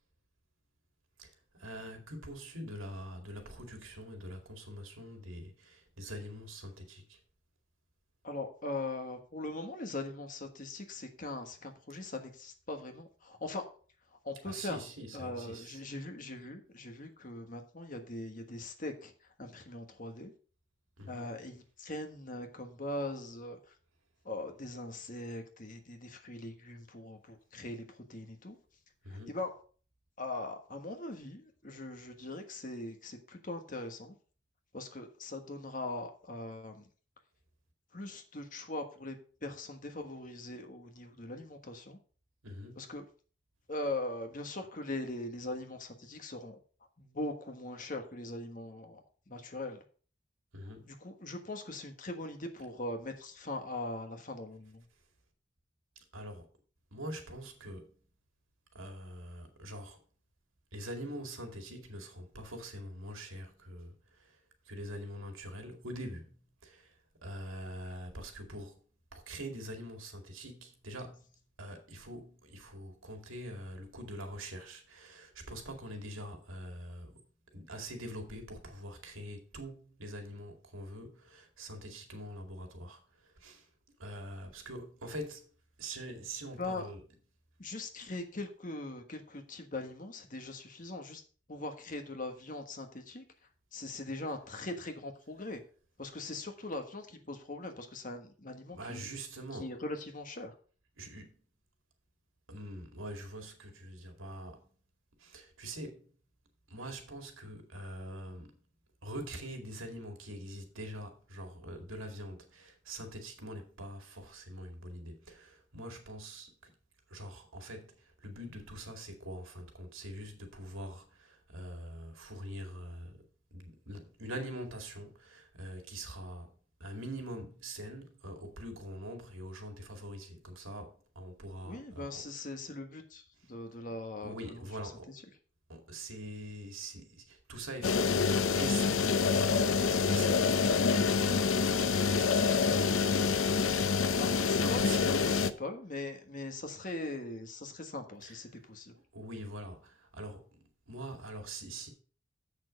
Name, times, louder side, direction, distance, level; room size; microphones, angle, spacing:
voice 1, 1.2-7.2 14.4-15.8 21.0-21.3 29.0-29.4 42.4-42.8 50.5-50.9 56.1-56.5 56.9-57.9 58.7-60.0 60.7-64.4 64.7-66.3 66.6-67.0 67.2-68.8 69.1-71.3 71.6-77.1 77.5-83.7 84.0-85.5 85.8-87.0 98.7-99.7 101.0-101.3 102.5-104.7 105.2-106.1 106.7-108.6 109.0-116.5 117.1-123.2 123.5-126.5 126.8-132.4 133.4-133.5 134.2-135.1 135.7-144.0 144.6-145.2 148.2-148.4 149.1-150.5 150.9-151.9, right 1 dB, 90° right, 2.2 m, -44 dB
voice 2, 8.2-13.6 14.2-14.8 15.1-19.1 19.4-20.3 21.1-23.6 24.2-27.8 28.1-28.6 29.1-29.5 30.2-34.1 34.7-36.9 37.9-39.2 39.4-42.0 42.8-43.0 43.7-46.6 47.0-49.8 50.9-54.8 86.6-86.9 87.6-91.2 91.5-93.2 93.7-95.6 96.0-99.0 99.5-100.5 131.7-133.2 133.5-134.7 144.2-148.9, left 2 dB, 40° left, 1.4 m, -41 dB
sound 1, 137.8-145.5, left 5 dB, 80° left, 0.7 m, -27 dB
7.5 x 6.6 x 5.3 m
head